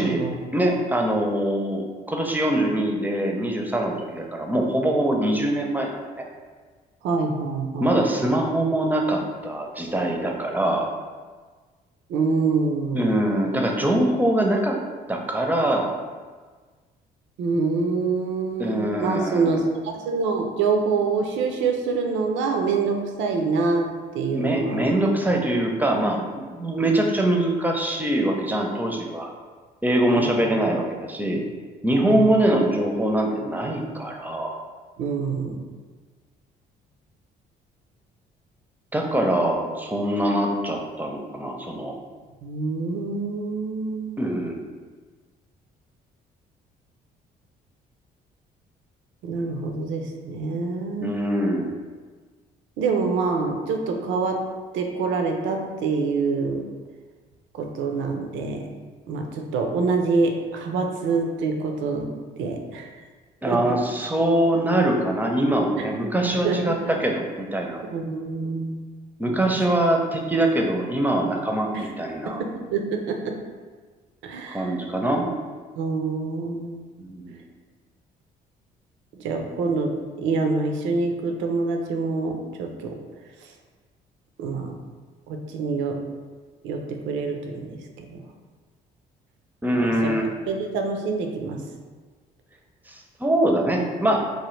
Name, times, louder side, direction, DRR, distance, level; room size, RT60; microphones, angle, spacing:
voice 1, 0.5-6.2 7.8-10.9 12.9-14.8 15.1-15.9 18.6-19.7 24.3-29.3 29.8-31.4 31.8-34.6 38.9-41.9 44.2-44.6 51.0-51.7 63.4-67.8 69.2-72.4 74.5-75.3 77.0-77.3 89.6-90.3 92.9-94.2, right 1 dB, 10° right, 1 dB, 0.5 m, -23 dB
voice 2, 7.0-8.0 12.1-13.1 17.4-24.9 30.2-30.4 32.1-32.2 35.0-35.6 42.4-44.3 49.2-51.1 52.8-54.4 54.7-56.6 57.5-58.7 59.1-59.3 59.5-62.1 62.4-62.9 63.5-63.6 65.8-65.9 66.4-66.6 67.9-68.8 71.7-71.8 72.2-73.3 74.2-74.7 75.8-76.8 79.2-79.9 80.2-82.9 84.4-84.7 85.3-86.0 86.6-88.0 90.5-91.6, right 4 dB, 70° right, 3 dB, 0.5 m, -26 dB
3.1 x 2.1 x 3.1 m, 1.4 s
hypercardioid pair, 55°, 21 cm